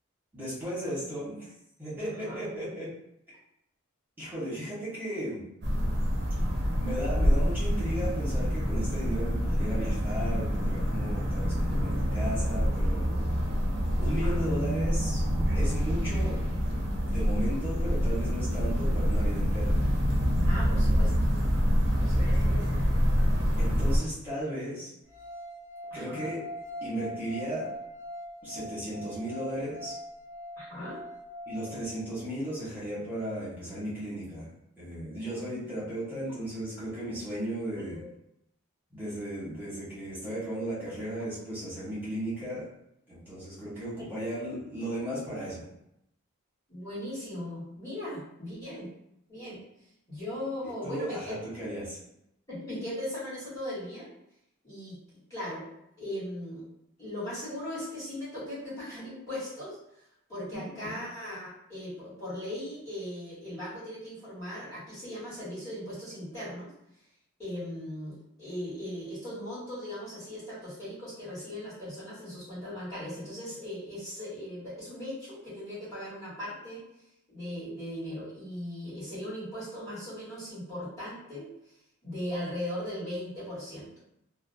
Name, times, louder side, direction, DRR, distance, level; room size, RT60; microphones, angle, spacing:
voice 1, 0.3-1.5 1.8-2.9 4.2-5.4 6.8-13.2 14.0-15.2 15.5-16.4 17.0-19.8 23.6-24.9 25.9-26.4 26.8-27.7 28.4-30.0 31.5-34.5 34.8-38.0 38.9-42.7 43.1-45.7 50.8-52.0 60.8-60.9, right 1 dB, 10° right, -10 dB, 1.0 m, -35 dB
sound 1, 5.6-24.0, equal, 50° right, 0.5 m, -26 dB
voice 2, 14.2-14.5 20.4-21.1 22.0-22.8 25.9-26.3 30.6-31.0 37.9-38.1 46.7-48.9 49.3-49.6 50.1-51.3 52.5-54.1 54.6-55.0 55.3-55.6 56.0-56.7 57.0-59.8 60.3-66.7 67.4-76.8 77.3-81.5 82.0-84.0, left 1 dB, 15° left, -12 dB, 1.3 m, -38 dB
sound 2, 25.1-32.2, left 1 dB, 65° left, 0.6 m, -42 dB
2.6 x 2.0 x 2.5 m, 0.81 s
head